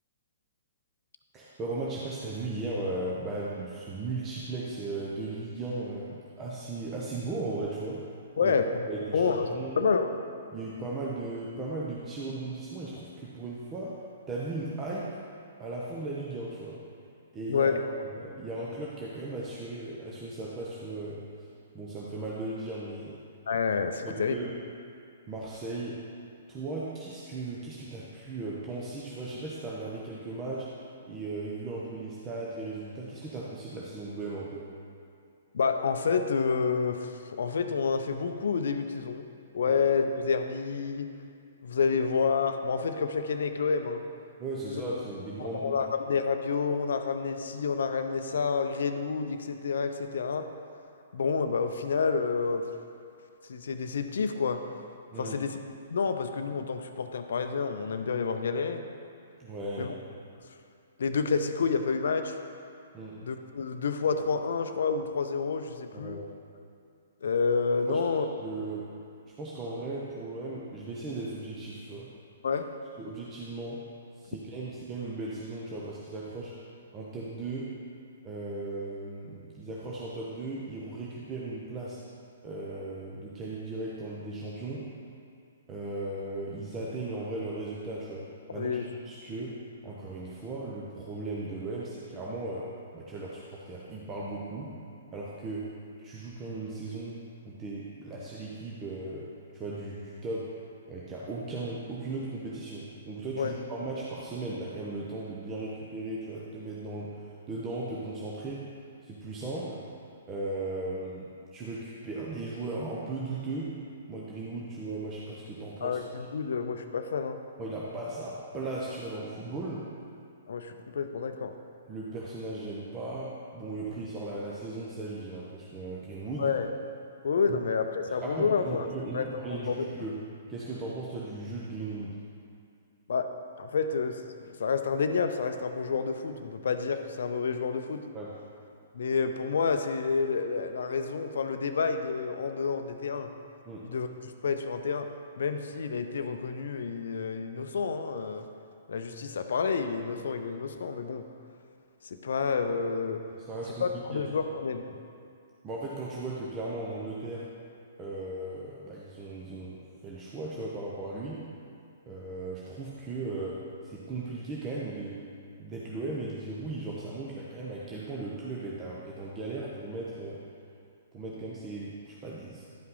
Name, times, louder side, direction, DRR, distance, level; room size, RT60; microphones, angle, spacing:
voice 1, 1.3-8.1 8.4-8.5 8.9-9.8 10.5-14.0 14.3-15.2 15.6-16.8 17.3-17.7 18.1-21.5 21.7-23.2 24.1-24.6 25.3-26.0 26.5-30.7 31.1-34.7 44.4-45.8 55.1-55.4 59.4-59.9 62.9-63.2 65.9-66.3 67.9-68.0 68.4-68.9 69.3-72.1 73.0-73.8 74.2-76.5 76.9-77.7 78.2-82.0 82.4-84.8 85.7-88.2 88.5-88.8 89.0-89.5 89.8-92.7 92.9-94.7 95.1-95.7 96.0-97.2 97.4-99.3 99.5-100.5 100.9-108.6 109.0-109.8 110.3-113.7 114.1-116.0 117.6-119.8 121.9-126.5 127.5-127.6 128.2-130.2 130.5-132.2 138.1-138.3 143.7-143.9 153.4-154.2 155.6-157.4 158.0-161.4 162.1-163.6 163.8-165.2 165.6-170.4 171.1-172.6, right 2 dB, 20° right, -6 dB, 0.9 m, -37 dB
voice 2, 8.4-9.5 9.8-10.1 17.5-17.8 23.5-24.4 35.5-39.3 39.5-41.1 41.6-44.0 44.6-44.8 45.5-50.5 51.1-52.7 53.5-54.6 55.2-55.6 55.9-58.8 59.8-59.9 61.0-62.4 63.2-66.2 67.2-68.3 68.6-68.7 72.4-72.7 88.5-88.9 103.4-103.5 115.8-117.4 120.5-121.5 126.4-126.7 127.2-128.9 129.1-129.9 133.1-133.3 133.6-138.1 138.9-143.3 143.8-144.1 144.4-145.1 145.4-148.5 148.9-151.2 152.0-153.2 153.8-155.0, left 5 dB, 65° left, 8 dB, 0.5 m, -29 dB
11.0 x 5.5 x 3.9 m, 2.4 s
figure-of-eight pair, 120°, 0 cm